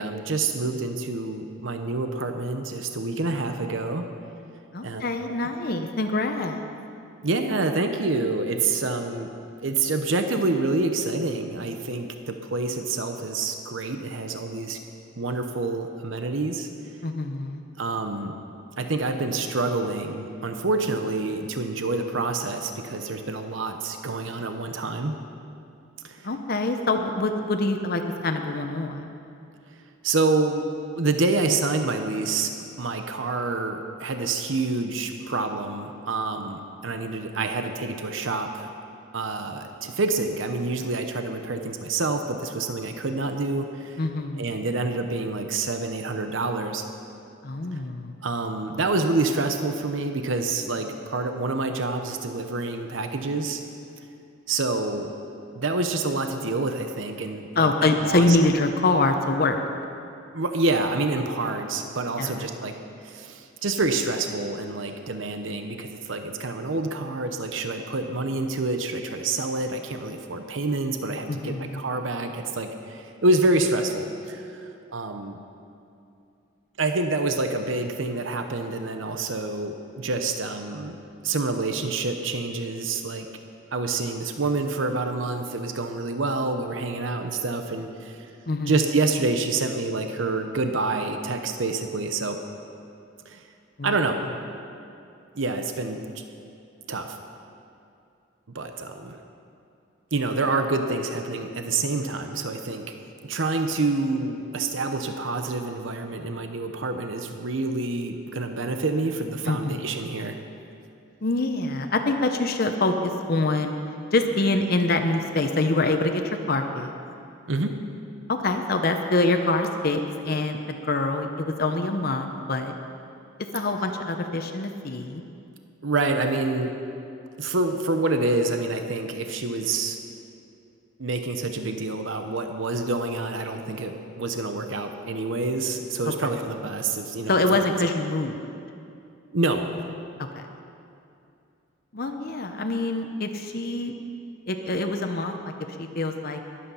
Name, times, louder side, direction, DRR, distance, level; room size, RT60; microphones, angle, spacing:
voice 1, 0.0-4.0 4.8-5.3 7.2-9.3 9.6-14.8 15.2-16.7 17.8-18.3 18.8-25.1 26.0-26.3 30.0-30.6 30.9-32.5 32.8-38.7 39.1-44.0 44.4-46.8 48.2-53.6 54.5-55.1 55.5-57.7 58.0-58.4 60.3-62.7 63.0-75.4 76.8-81.0 81.2-83.3 83.7-88.3 88.7-92.4 93.3-93.4 93.8-94.2 95.3-96.2 96.9-97.2 98.5-99.2 100.1-102.8 103.2-110.4 117.5-117.7 125.8-126.7 127.4-130.0 131.0-137.4 139.3-139.8, right 3 dB, 80° right, 6 dB, 0.9 m, -27 dB
voice 2, 4.7-6.6 17.0-17.6 26.2-29.1 44.0-44.5 47.4-48.1 57.6-59.7 62.2-62.5 71.3-71.8 88.5-88.7 93.8-94.0 109.4-110.0 111.2-113.7 114.1-116.9 118.3-122.8 123.5-125.2 136.1-136.2 137.3-138.5 140.2-140.5 141.9-143.9 144.5-145.3 145.7-146.4, left 2 dB, 50° left, 5 dB, 0.8 m, -25 dB
21.5 x 8.7 x 5.6 m, 2.6 s
head